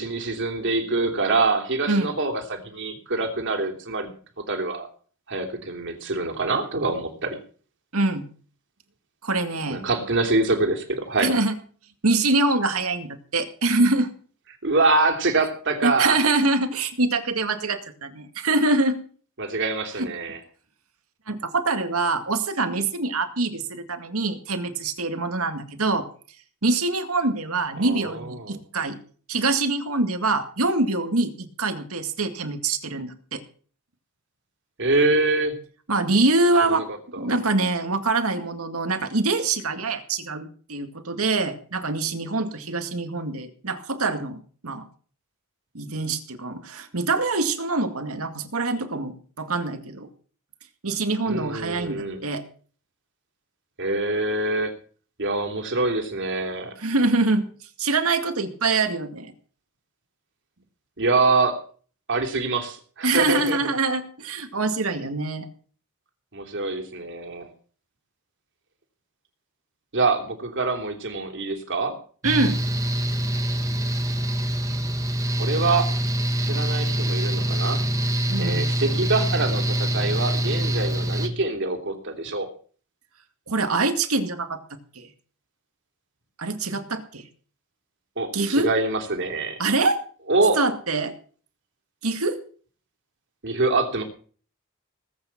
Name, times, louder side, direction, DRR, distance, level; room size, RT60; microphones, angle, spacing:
voice 1, 0.0-4.1 4.4-4.9 5.3-7.4 9.7-11.3 14.6-16.3 19.4-20.4 27.8-28.6 34.8-35.6 36.7-36.8 37.1-37.3 51.3-52.2 53.8-54.7 55.2-56.7 61.0-61.6 62.1-63.6 66.3-67.5 69.9-72.0 75.4-75.9 76.4-77.8 78.4-82.5 88.2-89.6 90.3-90.6 93.4-94.0, right 3 dB, 60° right, 4 dB, 3.2 m, -25 dB
voice 2, 7.9-8.3 9.2-9.9 11.2-11.5 12.0-14.1 15.8-19.0 21.3-26.1 26.6-29.0 29.3-33.4 35.9-36.9 37.2-44.8 45.7-50.1 50.8-52.4 56.8-57.5 57.8-59.3 63.0-65.5 72.2-72.6 78.3-78.7 83.5-84.6 85.0-85.1 86.4-87.2 88.3-88.7 89.6-90.0 90.6-91.1 92.0-92.4, right 3 dB, 80° right, 7 dB, 2.1 m, -24 dB
Mechanical fan, 72.2-81.3, right 1 dB, 15° right, 1.8 m, -25 dB
19.5 x 8.9 x 6.0 m, 0.43 s
head